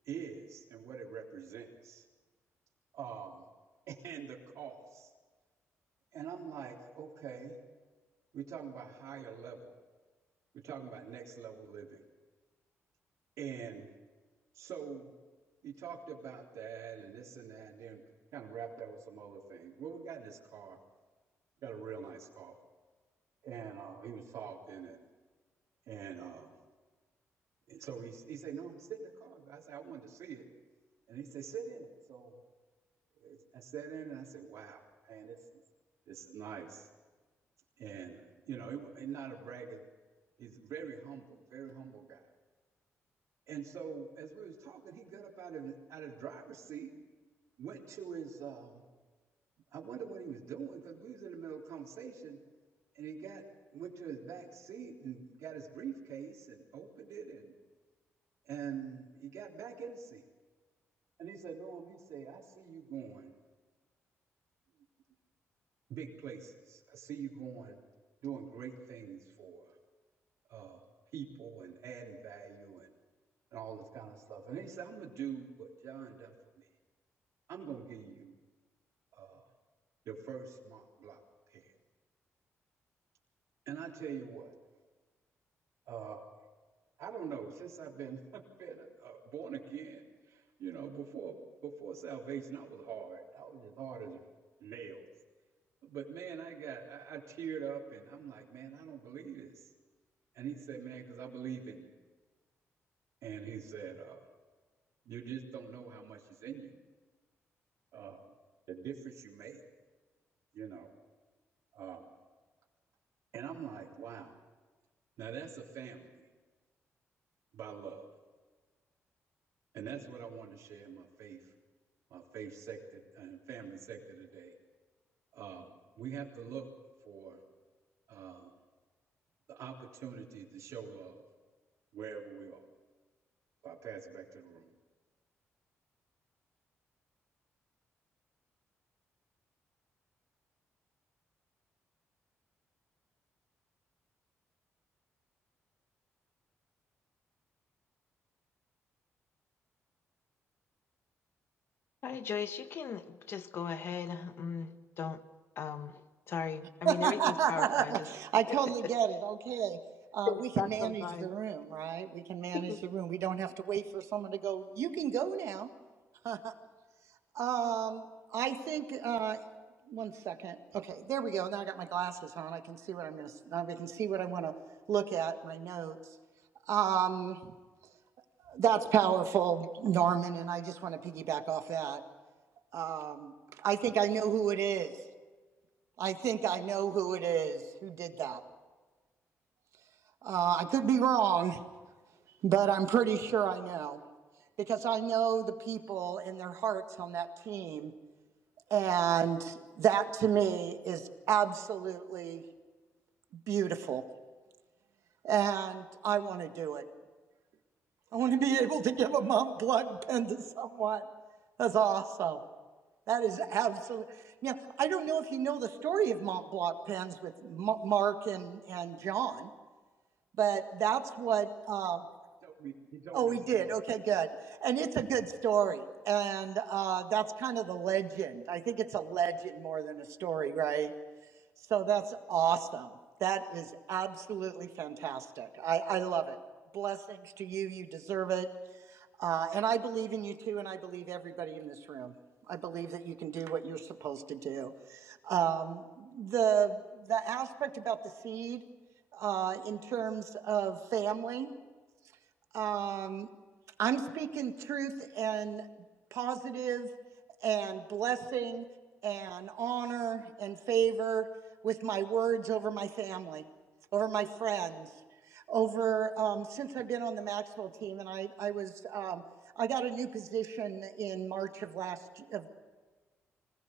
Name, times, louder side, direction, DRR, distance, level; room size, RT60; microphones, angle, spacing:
voice 1, 0.1-2.1 2.9-3.4 3.9-5.1 6.1-7.6 8.3-9.7 10.5-12.0 13.4-13.9 14.5-15.1 15.6-18.0 18.3-20.8 21.6-22.6 23.4-25.0 25.9-26.5 27.7-30.4 31.1-32.3 33.2-35.4 36.1-36.9 37.8-39.8 40.4-42.2 43.5-46.9 47.6-48.8 49.7-52.4 52.9-53.4 53.7-57.5 58.4-60.2 61.2-63.3 65.9-67.8 68.2-69.8 70.5-70.8 71.1-72.9 73.5-76.7 77.5-78.3 79.1-79.4 80.1-81.2 81.5-81.7 83.7-84.5 85.9-86.3 87.0-91.4 91.6-94.2 94.6-95.0 95.8-99.7 100.3-101.9 103.2-104.2 105.1-106.7 107.9-108.4 108.7-109.6 110.5-110.9 111.7-112.1 113.3-114.4 115.2-116.3 117.5-118.1 119.7-121.5 122.1-124.5 125.3-126.7 127.0-127.4 128.1-128.5 129.5-131.2 131.9-132.6 133.6-134.7 222.4-223.8, right 7 dB, 90° right, -3 dB, 3.8 m, -45 dB
voice 2, 152.0-155.2 155.6-158.1 158.5-158.9 160.3-161.3 162.5-162.8, left 7 dB, 50° left, 9 dB, 1.3 m, -38 dB
voice 3, 156.8-159.8 160.1-160.3 160.7-165.7 166.2-166.5 167.3-168.0 168.3-169.4 169.9-174.5 174.9-176.0 176.7-177.4 178.4-182.0 182.7-185.0 186.0-188.4 190.2-191.6 192.4-194.0 194.6-197.9 198.7-202.4 203.5-204.0 205.2-206.9 208.1-211.0 211.6-212.4 213.1-219.5 220.4-222.1 223.1-230.9 231.7-232.9 233.2-236.4 236.7-238.5 238.9-242.1 242.5-248.6 249.1-251.5 252.5-253.3 253.8-255.7 256.1-256.9 257.4-258.6 259.0-261.3 261.6-263.5 263.9-264.9 265.3-269.2 269.6-272.5, right 8 dB, 75° right, 7 dB, 1.8 m, -32 dB
26.0 x 19.0 x 6.7 m, 1.3 s
wide cardioid pair, 180°, 5 cm